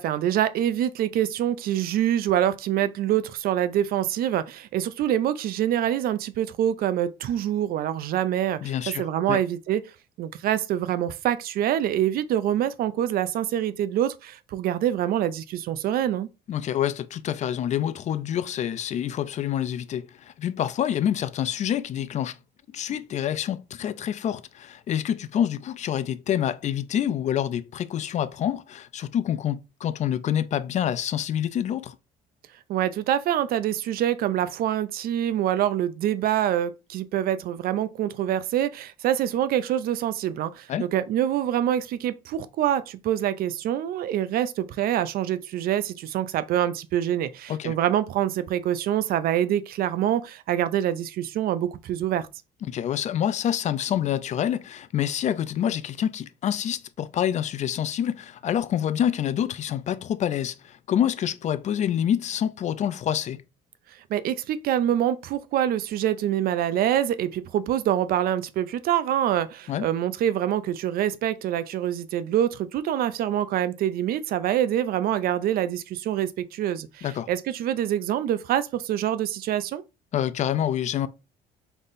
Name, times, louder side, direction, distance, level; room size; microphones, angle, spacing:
voice 1, 0.0-9.8 10.2-16.3 32.7-52.3 64.1-79.8, right 11 dB, 65° right, 0.4 m, -25 dB
voice 2, 8.6-9.4 16.5-22.4 22.7-32.0 40.7-40.9 47.5-47.7 52.6-63.4 69.7-69.9 77.0-77.3 80.1-81.1, left 10 dB, 45° left, 0.4 m, -27 dB
4.0 x 3.4 x 2.5 m
cardioid pair, 110°, 17 cm